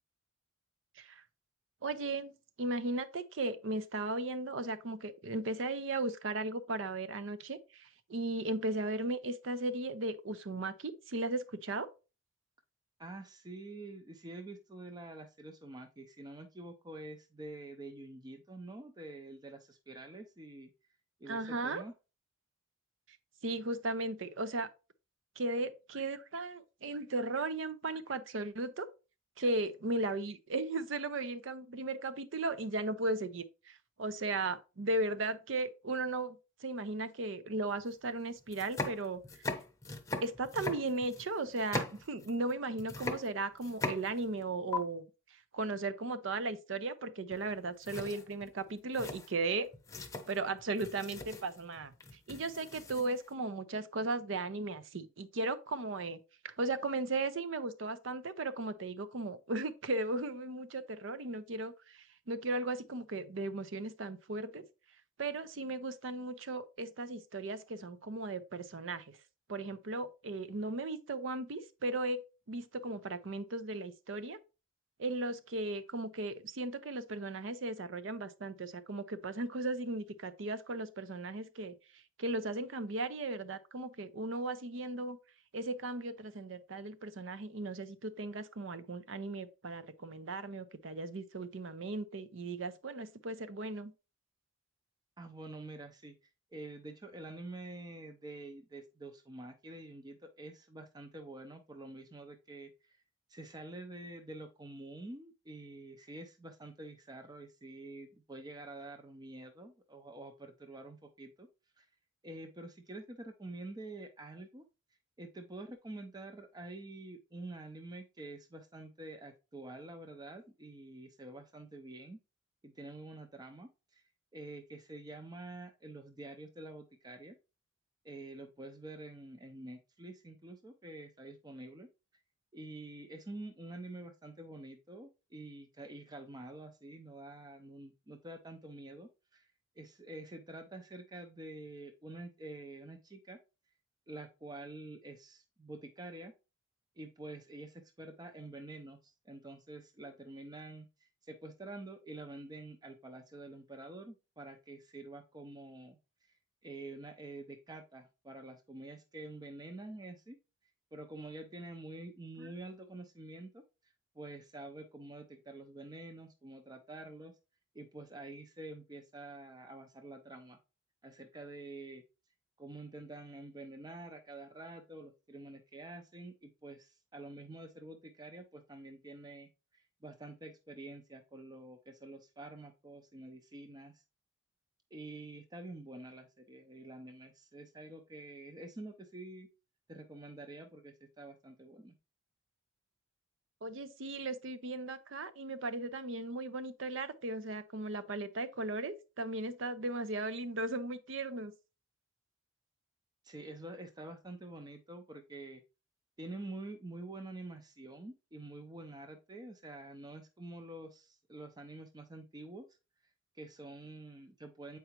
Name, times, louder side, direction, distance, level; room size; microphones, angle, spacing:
voice 1, 1.8-11.9 21.3-21.8 23.4-24.7 25.4-28.9 29.4-39.2 40.2-45.0 45.5-49.7 50.3-51.9 52.3-64.6 65.2-69.2 69.5-72.2 72.5-74.4 75.0-81.7 82.2-85.2 85.5-93.9 162.4-162.5 193.6-201.5, right 2 dB, 75° right, 0.6 m, -36 dB
voice 2, 13.0-20.7 21.2-21.9 95.2-103.0 103.3-111.5 111.8-111.9 112.2-114.6 115.2-122.2 122.6-124.0 124.3-127.4 128.0-131.9 132.5-139.5 139.8-143.4 144.1-146.3 147.0-156.3 156.6-160.4 160.9-163.6 164.2-167.3 167.7-170.6 171.0-172.0 172.6-184.0 184.9-189.5 189.9-192.0 203.2-205.6 206.2-212.7 213.3-214.8, right 2 dB, 20° right, 0.5 m, -48 dB
sound 1, 37.8-37.9 38.4-42.5 42.8-44.4 44.7-44.8 47.3-47.6 47.8-53.3, left 3 dB, 15° left, 0.8 m, -40 dB
7.9 x 4.7 x 2.9 m
head